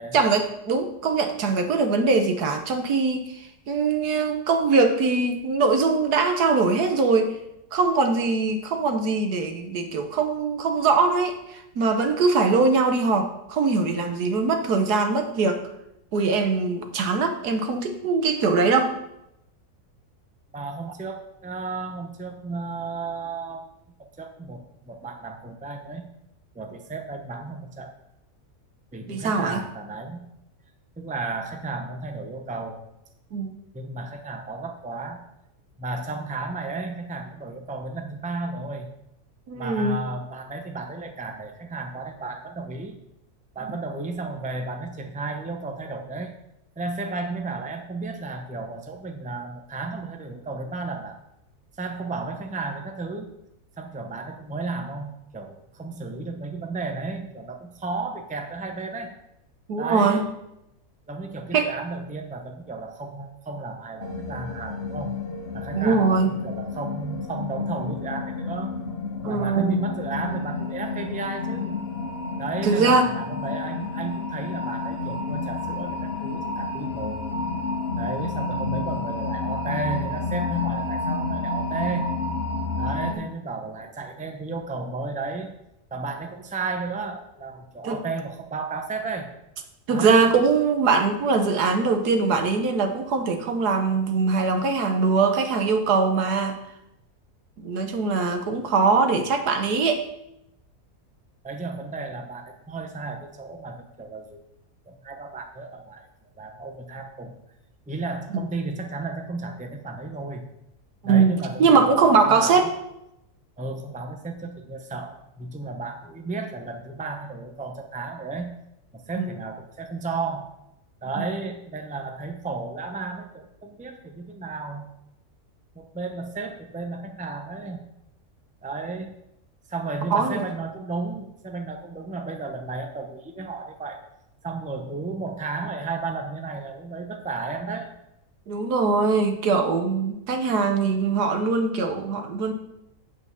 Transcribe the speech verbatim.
Chẳng giải đúng công nhận chẳng giải quyết được vấn đề gì cả, trong khi ừm, công việc thì nội dung đã trao đổi hết rồi, không còn gì không còn gì để để kiểu không không rõ đấy, mà vẫn cứ phải lôi nhau đi họp, không hiểu để làm gì luôn, mất thời gian mất việc. Ui em chán lắm, em không thích cái kiểu đấy đâu. Mà hôm trước ờ, hôm trước ờ, hôm trước một một bạn làm cùng với anh ấy vừa bị sếp đánh mắng trong một trận vì bị Vì khách sao ạ? hàng phản ánh. Tức là khách hàng muốn thay đổi yêu cầu Ừ. nhưng mà khách hàng có gấp quá, mà trong tháng này ấy khách hàng cũng đổi yêu cầu đến lần thứ ba rồi, mà Ừ. bạn ấy thì bạn ấy lại cả để khách hàng quá nên bạn vẫn đồng ý. Bạn vẫn đồng ý xong rồi về bạn ấy triển khai cái yêu cầu thay đổi đấy. Thế nên sếp anh mới bảo là em không biết là kiểu ở chỗ mình là một tháng không thay đổi yêu cầu đến ba lần à, sao em không bảo với khách hàng với các thứ. Xong kiểu bạn ấy cũng mới làm không, kiểu không xử lý được mấy cái vấn đề đấy, kiểu nó cũng khó bị kẹt giữa hai bên đấy. Đúng rồi. Đấy, giống như kiểu cái dự Khách án đầu tiên và giống kiểu là không không làm hài lòng khách hàng, đúng không, là khách Đúng hàng rồi. giống kiểu là không không đấu thầu cái dự án này nữa, Ừ. là bạn ấy bị mất dự án rồi bạn cũng bị ép kây pi ai chứ. Đấy Thực nên là ra. cả hôm đấy anh anh cũng thấy là bạn ấy kiểu mua trà sữa với các thứ trong cả team rồi. Đấy xong rồi hôm đấy mọi người lại o tê, thế là sếp mới hỏi là tại sao hôm nay lại o tê. Đấy thế mới bảo là lại chạy thêm cái yêu cầu mới đấy, và bạn ấy cũng sai nữa là kiểu thực, o tê mà không báo cáo sếp ấy. thực Đấy. ra cũng bạn cũng là dự án đầu tiên của bạn ấy nên là cũng không thể không làm hài lòng khách hàng được, khách hàng yêu cầu mà, nói chung là cũng khó để trách bạn ấy. Đấy nhưng mà vấn đề là bạn ấy cũng hơi sai ở cái chỗ mà kiểu là dù kiểu hai ba bạn nữa ở lại làm overtime cùng, ý là công ty thì chắc chắn là sẽ không trả tiền cái khoản đấy rồi. Ừ. Đấy nhưng mà giống Nhưng mà kiểu cũng là không báo cáo không sếp. báo ừ, không báo với sếp trước thì như sợ. Nói chung là bạn cũng biết là lần thứ ba phải yêu cầu trong tháng rồi đấy, mà sếp thì nào cũng sẽ không cho. Đấy nên là thấy khổ dã man, không biết thì như thế nào, một bên là sếp một bên là khách hàng đấy. Đấy xong rồi nhưng mà Khó sếp nhỉ. anh nói cũng đúng, sếp anh nói cũng đúng là bây giờ lần này em đồng ý với họ như vậy, xong rồi cứ một tháng lại hai ba lần như này là lúc đấy vất vả em đấy. Đúng rồi, kiểu khách hàng thì họ luôn kiểu họ luôn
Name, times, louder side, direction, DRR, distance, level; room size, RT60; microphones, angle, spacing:
voice 1, 0.1-3.4 3.7-7.3 7.7-15.6 16.1-18.9 29.1-29.6 33.3-33.5 39.5-40.0 59.7-60.2 61.5-61.7 65.7-66.3 69.2-69.8 72.6-73.1 87.8-88.0 89.9-96.6 97.6-100.0 111.0-111.3 111.6-112.7 119.2-119.3 121.2-121.3 130.1-130.5 138.5-142.5, right 4 dB, 85° right, 6 dB, 1.6 m, -22 dB
voice 2, 20.5-23.7 24.0-26.0 26.5-27.9 28.9-30.2 31.0-32.8 33.7-35.2 35.8-38.9 39.5-43.0 43.5-46.3 46.8-51.2 51.8-53.3 53.8-59.1 59.8-60.3 61.1-65.1 65.5-68.7 69.2-71.8 72.4-77.2 78.0-82.1 82.8-85.5 85.9-89.3 89.9-90.3 101.4-104.4 104.9-106.0 106.4-107.4 107.9-110.4 111.0-112.7 113.6-118.5 118.9-120.5 121.0-124.9 125.7-127.8 128.6-129.1 129.7-134.0 134.4-137.9, right 3 dB, 10° right, 5 dB, 0.5 m, -33 dB
sound 1, 64.0-83.1, left 3 dB, 45° left, 1.3 m, -30 dB
8.6 x 4.8 x 6.9 m, 0.84 s
omnidirectional pair, 1.7 m